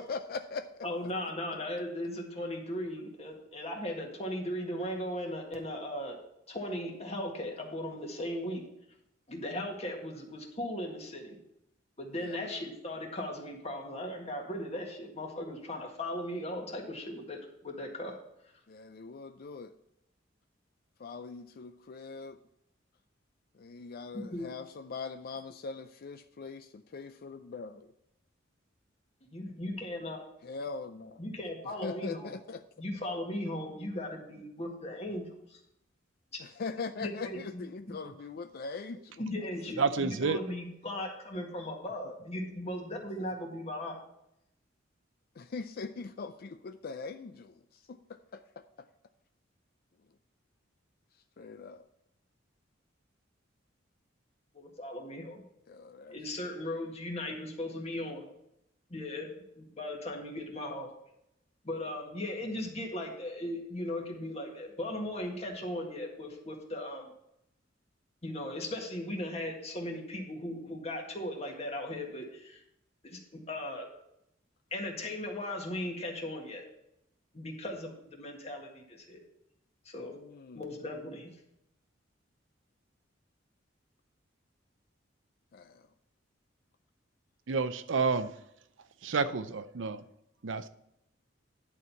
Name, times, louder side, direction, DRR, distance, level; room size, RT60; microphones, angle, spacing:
voice 1, 0.0-0.9 12.1-12.4 18.7-19.7 21.0-22.4 23.5-27.7 30.4-31.3 31.6-32.6 36.4-39.2 45.4-48.6 51.4-51.8 55.7-56.2 80.1-80.7 85.5-85.9, left 4 dB, 55° left, 9 dB, 0.4 m, -41 dB
voice 2, 0.8-6.2 6.5-8.6 9.3-11.4 12.0-18.2 24.1-24.5 29.3-30.2 31.2-32.3 32.8-35.6 37.0-37.7 39.2-44.0 54.5-55.4 56.1-58.2 58.9-59.3 59.6-60.9 61.6-67.1 68.2-72.6 73.0-73.9 74.7-76.7 77.3-79.2 79.9-80.1 80.6-81.3, left 1 dB, 35° left, 1 dB, 1.8 m, -37 dB
voice 3, 39.8-40.4 87.5-88.3 89.0-90.0 90.4-90.7, right 4 dB, 80° right, 13 dB, 0.6 m, -29 dB
11.0 x 4.6 x 7.0 m, 0.80 s
head